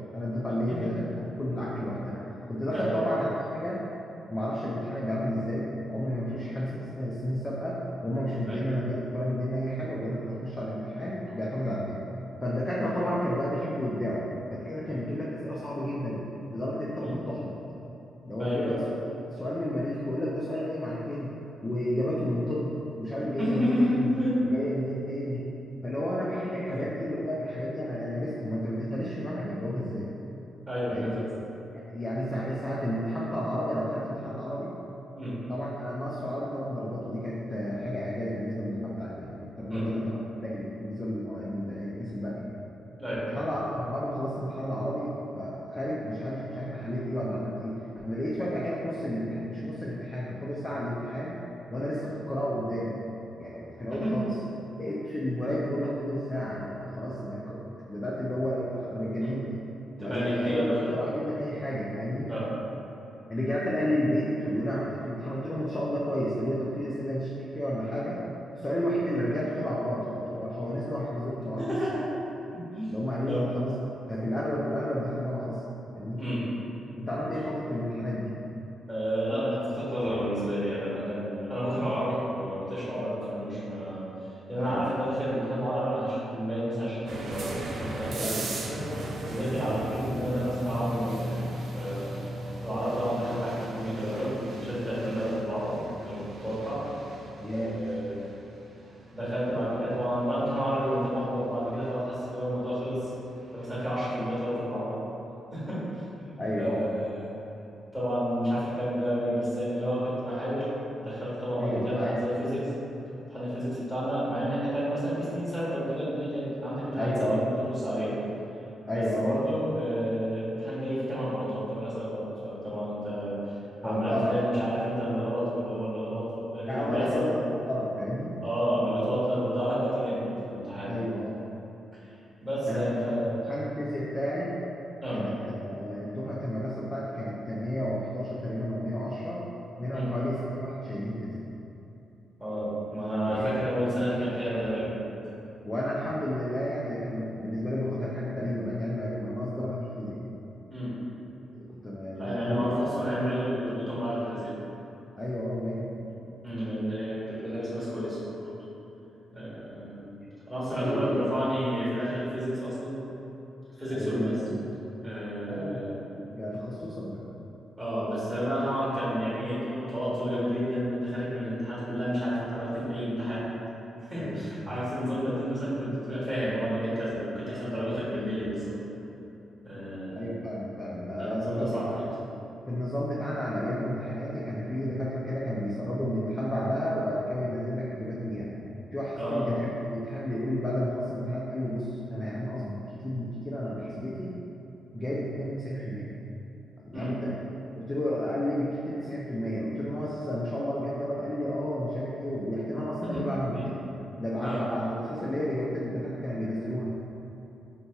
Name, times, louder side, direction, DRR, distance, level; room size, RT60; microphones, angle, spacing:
voice 1, 0.0-2.1 2.5-3.8 4.3-12.0 12.4-14.3 14.5-16.2 16.5-17.5 18.2-21.3 21.6-24.1 24.5-25.4 25.8-30.1 30.9-31.2 31.7-34.7 35.5-42.5 43.3-47.8 48.0-51.3 51.7-52.9 53.4-54.3 54.8-57.6 57.9-59.5 60.0-62.3 63.3-68.2 68.6-71.6 72.9-73.8 74.1-75.6 75.9-76.2 77.1-78.4 84.6-84.8 88.2-88.6 89.6-89.8 97.4-97.8 106.4-106.9 111.6-112.1 116.9-117.4 118.9-119.3 123.8-124.3 126.7-127.4 127.7-128.3 130.9-131.4 132.7-132.9 133.5-134.5 135.1-135.3 135.6-139.4 139.8-141.4 143.3-143.6 145.6-150.2 151.5-152.7 155.2-156.0 160.8-161.2 163.9-164.6 165.5-167.2 174.2-174.5 180.1-181.9 182.7-188.5 188.9-194.3 194.9-196.1 196.8-197.4 197.8-203.8 204.2-206.9, equal, 15° left, -7 dB, 0.3 m, -31 dB
voice 2, 18.4-18.8 23.4-24.3 26.7-26.8 30.7-31.3 35.2-35.3 39.7-39.9 43.0-43.3 53.9-54.1 55.4-55.5 59.2-59.3 60.0-61.1 62.3-62.5 63.7-63.8 71.6-72.0 72.5-72.9 73.2-73.4 76.2-76.4 78.9-84.1 84.5-91.5 91.7-92.1 92.6-96.8 97.5-98.2 99.1-103.1 103.5-104.9 105.5-105.8 106.2-107.3 107.9-110.7 111.0-112.7 113.3-117.5 117.8-118.1 118.9-123.4 123.8-127.3 128.4-130.9 132.4-133.5 135.0-135.2 139.9-140.1 142.4-145.0 150.7-150.9 152.1-154.5 156.4-158.5 159.3-160.1 160.5-163.0 163.8-164.4 165.0-166.0 167.8-173.5 174.0-178.7 179.6-180.2 181.2-182.1 189.2-189.5 196.9-197.1 203.5-203.6 204.4-204.6, equal, ahead, -11 dB, 1.3 m, -30 dB
sound 1, 87.1-103.8, right 1 dB, 60° right, 0.4 m, -38 dB
5.1 x 2.8 x 2.3 m, 2.9 s
wide cardioid pair, 175°, 0 cm